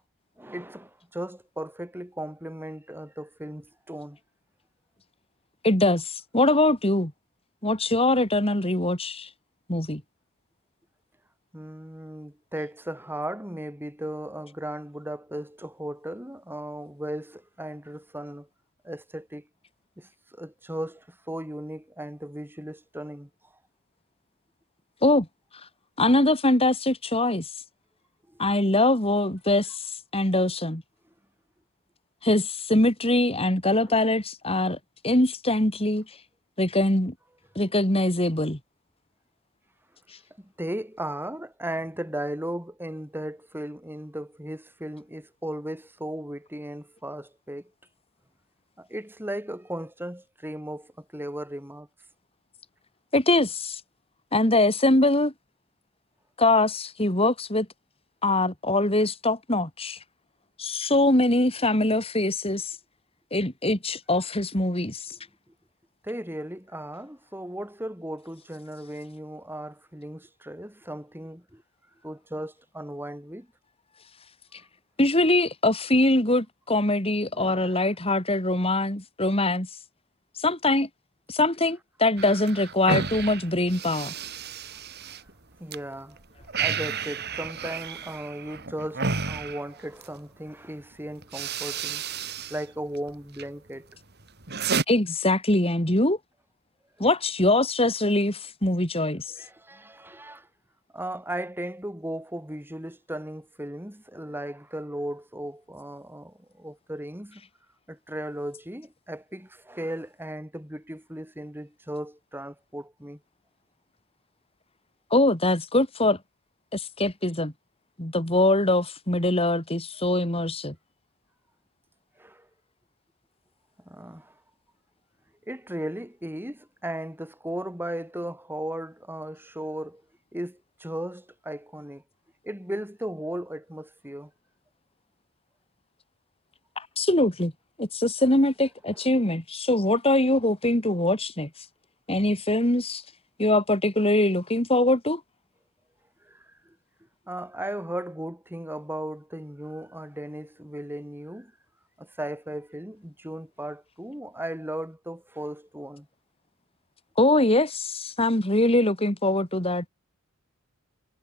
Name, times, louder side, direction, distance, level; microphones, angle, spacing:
voice 1, 0.4-4.2 11.5-18.5 18.8-19.5 20.0-23.3 28.3-28.5 33.7-34.0 40.4-47.7 48.8-51.9 66.0-71.6 72.0-73.5 77.3-77.9 85.6-86.2 86.6-92.0 92.5-93.9 99.3-100.5 100.9-107.4 107.9-113.2 122.2-122.5 123.8-124.4 125.5-130.0 130.3-132.0 132.4-134.3 146.2-146.8 147.3-151.5 152.0-156.1, right 1 dB, 10° right, 4.6 m, -36 dB
voice 2, 5.6-7.1 7.6-9.3 9.7-10.0 25.0-25.3 26.0-27.5 28.4-29.8 30.1-30.8 32.2-34.8 35.0-36.0 36.6-37.1 37.6-38.6 53.1-53.8 54.3-55.3 56.4-57.7 58.2-60.0 60.6-62.8 63.3-65.1 75.0-79.7 80.4-80.9 81.3-84.1 94.9-96.2 97.0-99.3 115.1-116.2 116.7-117.5 118.0-120.7 136.8-137.5 137.8-141.5 142.1-143.0 143.4-145.2 157.2-159.9, left 2 dB, 25° left, 4.3 m, -23 dB
sound 1, 82.2-85.8 86.1-90.2 90.8-90.9 91.2-92.7 92.9-93.5 93.9-94.8, right 5 dB, 50° right, 3.3 m, -32 dB
head